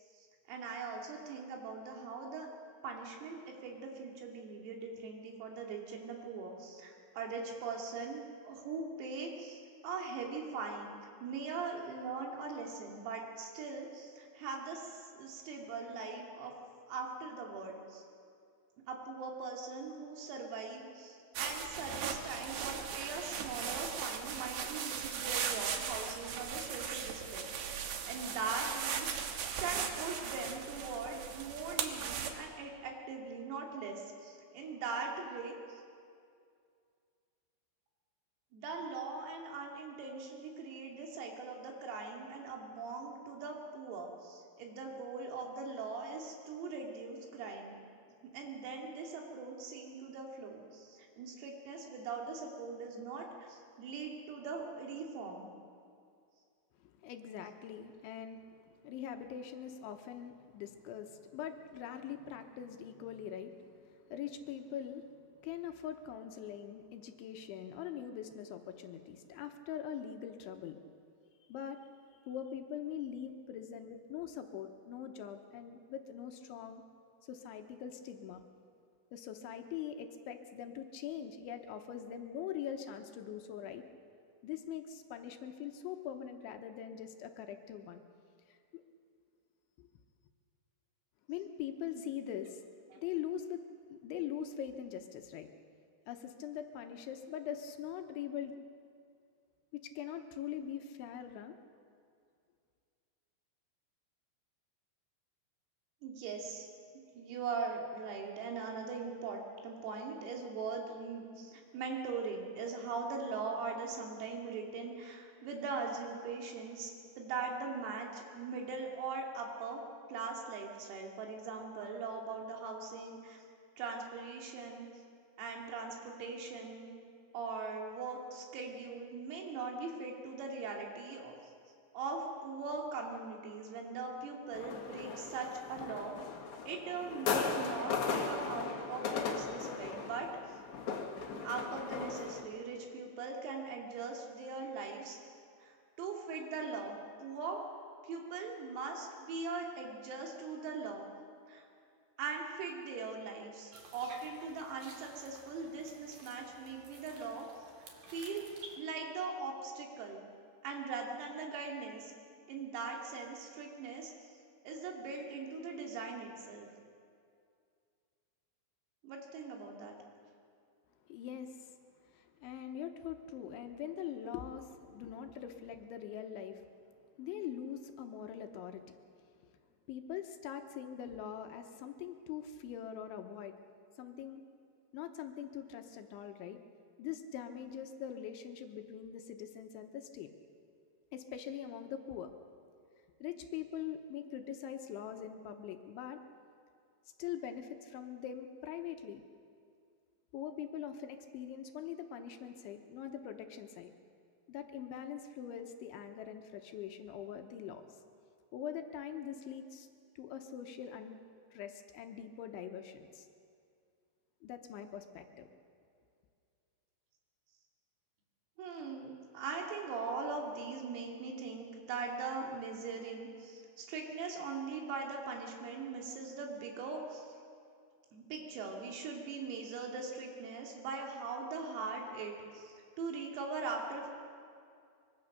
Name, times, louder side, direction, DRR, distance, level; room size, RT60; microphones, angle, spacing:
voice 1, 0.1-2.5 2.8-10.9 11.2-16.5 16.9-18.0 18.9-35.8 38.5-47.8 48.2-55.5 92.0-92.1 92.9-93.0 106.0-106.7 107.2-119.8 120.1-123.4 123.8-124.9 125.4-127.0 127.3-131.3 131.9-136.2 136.7-140.6 141.3-145.2 145.6-147.6 148.0-151.1 151.5-151.7 152.2-157.5 158.1-158.5 158.8-160.2 160.6-162.1 162.5-164.1 164.7-166.7 169.0-170.0 218.6-227.4 228.1-234.1, right 4 dB, 90° right, 1 dB, 5.3 m, -41 dB
sound 1, 21.4-32.3, right 7 dB, 65° right, 3.2 m, -38 dB
voice 2, 56.8-58.4 58.8-65.1 65.4-70.8 71.5-71.8 72.3-76.8 77.2-78.4 79.1-83.8 84.4-88.0 88.5-88.6 89.8-89.9 91.3-92.6 93.0-93.6 93.9-95.5 96.1-98.6 99.7-101.6 171.1-171.7 172.1-176.6 177.2-179.0 179.9-183.6 184.0-184.4 184.9-186.6 187.0-190.3 191.1-192.3 193.2-196.2 197.2-199.2 200.3-203.9 204.5-207.8 208.5-209.9 210.2-211.2 211.5-213.3 214.4-215.5, left 9 dB, 75° left, 6 dB, 3.1 m, -43 dB
sound 2, 134.5-142.4, left 5 dB, 60° left, 2.1 m, -37 dB
sound 3, 153.7-158.8, right 3 dB, 50° right, 3.3 m, -54 dB
24.0 x 22.5 x 6.6 m, 2.3 s
omnidirectional pair, 5.9 m